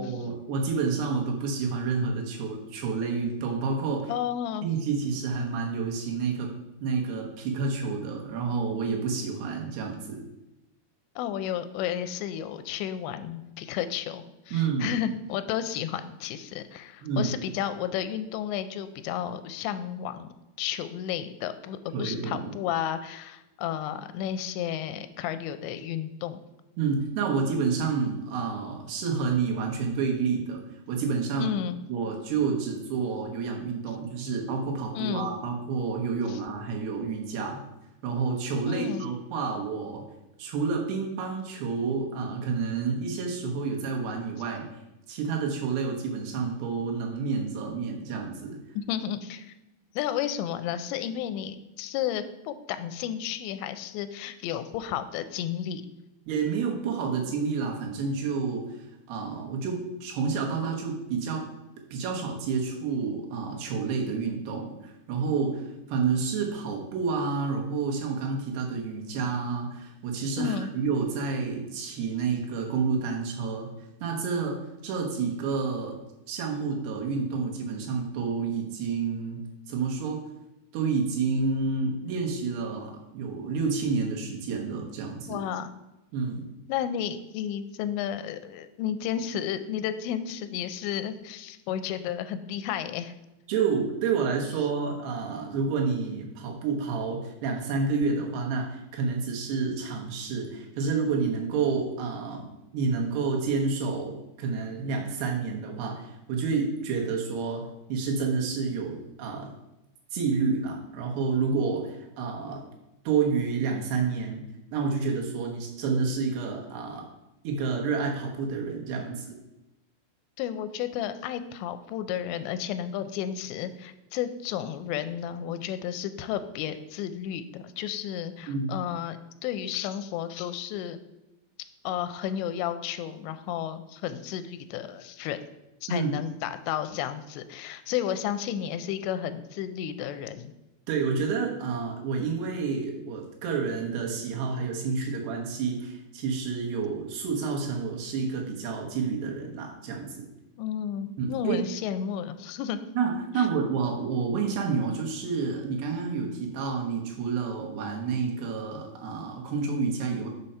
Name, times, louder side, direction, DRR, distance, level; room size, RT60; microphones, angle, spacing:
voice 1, 0.0-4.1 4.6-6.5 6.8-10.2 14.5-14.9 17.0-17.3 21.9-22.5 26.8-30.6 30.9-31.5 31.9-37.6 38.0-40.0 40.4-44.6 45.1-48.6 56.3-61.4 61.9-73.7 74.0-74.6 74.8-76.0 76.3-80.2 80.7-85.4 86.1-86.5 93.5-102.5 102.7-107.6 107.9-109.5 110.1-112.6 113.0-114.4 114.7-117.1 117.4-119.4 128.5-128.8 135.9-136.1 140.9-150.3 151.2-151.6 152.9-160.3, right 5 dB, 75° right, 0 dB, 3.1 m, -29 dB
voice 2, 4.1-4.7 11.2-20.3 20.6-26.4 31.4-31.8 34.2-34.3 34.9-35.3 36.3-36.4 38.7-39.1 48.8-49.5 50.0-55.8 70.4-70.7 85.3-85.7 86.7-93.1 120.4-131.0 131.8-135.4 135.8-140.5 150.6-152.8 153.4-153.5, left 10 dB, 90° left, 11 dB, 2.8 m, -32 dB
6.2 x 5.6 x 5.5 m, 0.95 s
omnidirectional pair, 5.0 m